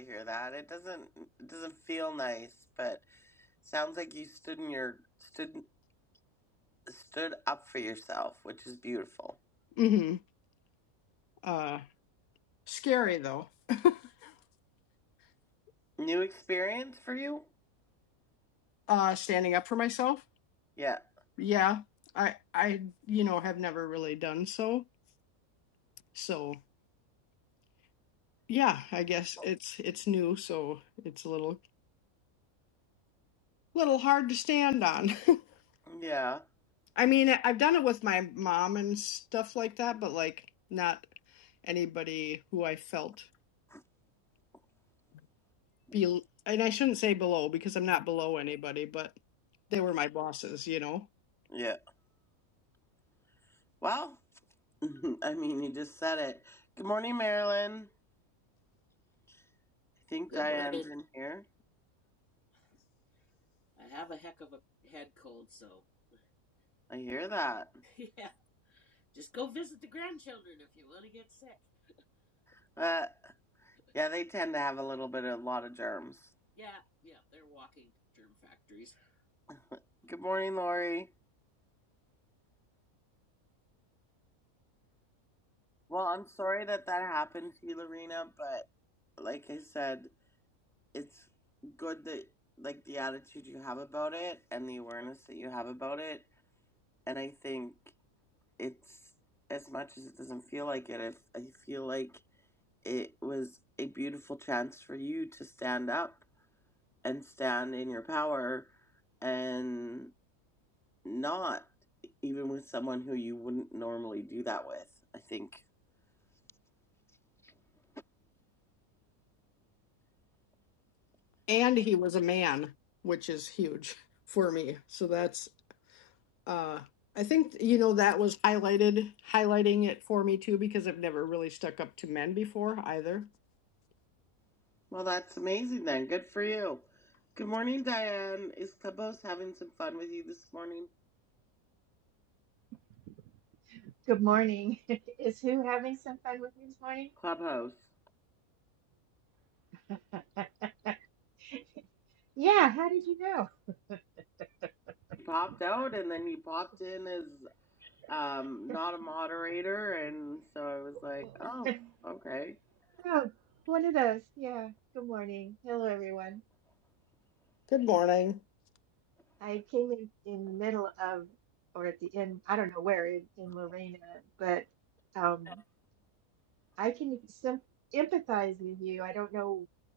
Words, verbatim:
to hear that. It doesn't it doesn't feel nice, but sounds like you stood in your stood stood up for yourself, which is beautiful. Mm-hmm. Uh, scary though. New experience for you? Uh, standing up for myself? Yeah. Yeah. I, I, you know, have never really done so. So, yeah, I guess it's, it's new, so it's a little, little hard to stand on. Yeah. I mean, I've done it with my mom and stuff like that, but like not anybody who I felt be, and I shouldn't say below because I'm not below anybody, but they were my bosses, you know? Yeah. Well, I mean, you just said it. Good morning, Marilyn. I think Good Diane's morning. in here. I have a heck of a head cold, so. I hear that. Yeah. Just go visit the grandchildren if you want to get sick. Uh, yeah, they tend to have a little bit, a lot of germs. Yeah, yeah, they're walking germ factories. Good morning, Lori. Well, I'm sorry that that happened to you, Lorena, but like I said, it's good that, like, the attitude you have about it and the awareness that you have about it. And I think it's, as much as it doesn't feel like it, I, I feel like it was a beautiful chance for you to stand up and stand in your power and not even with someone who you wouldn't normally do that with, I think. And he was a man, which is huge for me. So that's, uh, I think, you know, that was highlighted, highlighting it for me too, because I've never really stuck up to men before either. Well, that's amazing then. Good for you. Good morning, Diane. Is Clubhouse having some fun with you this morning? Good morning. Is who having some fun with you this morning? Clubhouse. Yeah, how did you know? You popped out and then you popped in as um, not a moderator, and so I was like, oh, okay. Oh, one of those. Yeah. Good morning. Hello, everyone. Good morning. I came in in the middle of, or at the end, I don't know where in, in Lorena, but um, I can sim- empathize with you. I don't know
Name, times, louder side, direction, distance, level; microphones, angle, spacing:
voice 1, 0.0-2.5 2.8-3.2 3.7-5.6 6.9-9.4 16.0-17.5 20.8-21.0 35.9-36.5 43.7-43.8 51.5-51.8 53.8-54.2 54.8-57.9 60.1-61.4 66.9-67.7 72.5-73.3 73.9-76.2 79.5-81.1 85.9-88.6 89.2-90.1 90.9-91.2 91.6-92.3 92.6-96.2 97.1-97.7 98.6-99.0 99.5-102.1 102.8-106.1 107.0-108.7 109.2-110.1 111.0-111.6 112.2-114.8 115.1-115.6 134.9-136.9 137.4-140.9 147.2-147.7 155.2-157.5 157.8-161.7 162.0-162.6 175.5-175.6, equal, ahead, 3.1 m, -37 dB
voice 2, 9.8-10.2 11.4-11.9 12.7-14.3 18.9-20.2 21.4-21.8 22.1-24.8 26.2-26.6 28.5-31.6 33.7-35.4 37.0-40.4 40.7-41.0 41.6-43.3 45.9-49.1 49.7-51.1 121.5-122.7 123.0-124.0 124.3-125.5 126.5-126.9 127.2-133.3 167.7-168.4, left 12 dB, 85° left, 1.1 m, -30 dB
voice 3, 60.3-60.9 63.8-65.8 66.1-66.2 67.8-68.4 68.7-71.6 76.6-79.1, left 3 dB, 60° left, 3.6 m, -47 dB
voice 4, 143.7-147.1 149.9-151.0 151.4-151.6 152.4-153.5 153.9-154.0 154.6-154.7 158.7-158.8 161.2-161.9 163.0-163.3 163.7-166.4 169.4-171.3 171.7-174.6 175.1-175.6 176.8-177.6 177.9-179.7, right 13 dB, 75° right, 1.0 m, -33 dB
omnidirectional pair, 1.5 m